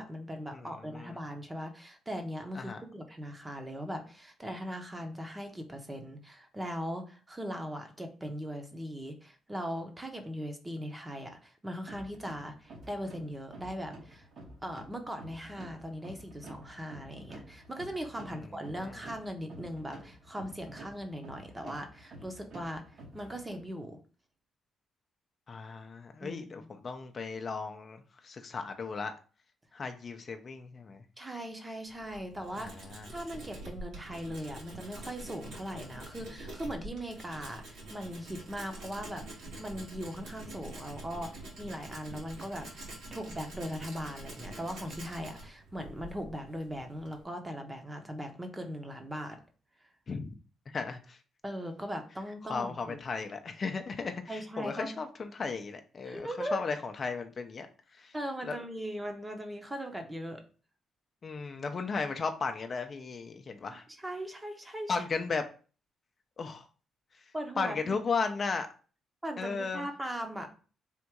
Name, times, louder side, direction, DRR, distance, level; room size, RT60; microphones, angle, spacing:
voice 1, 0.0-14.3 14.6-22.8 23.1-24.0 26.2-26.7 31.2-32.8 33.1-49.4 51.4-53.0 54.3-55.0 56.0-56.6 58.1-60.4 63.7-65.0 67.3-68.0 69.2-70.5, equal, 15° right, 5 dB, 0.8 m, -39 dB
sound 1, 11.8-23.7, right 1 dB, 60° right, 1.3 m, -50 dB
voice 2, 25.5-29.1 29.7-31.0 32.6-33.1 50.1-50.3 50.7-51.2 52.5-57.7 58.0-58.1 58.4-58.6 61.2-63.8 64.9-65.5 66.4-66.7 67.6-68.7 69.4-69.9, left 4 dB, 40° left, 6 dB, 0.5 m, -35 dB
Tools, 31.9-47.2, right 1 dB, 75° right, 2.0 m, -46 dB
3.5 x 2.6 x 4.5 m, 0.38 s
cardioid pair, 90°, 0 cm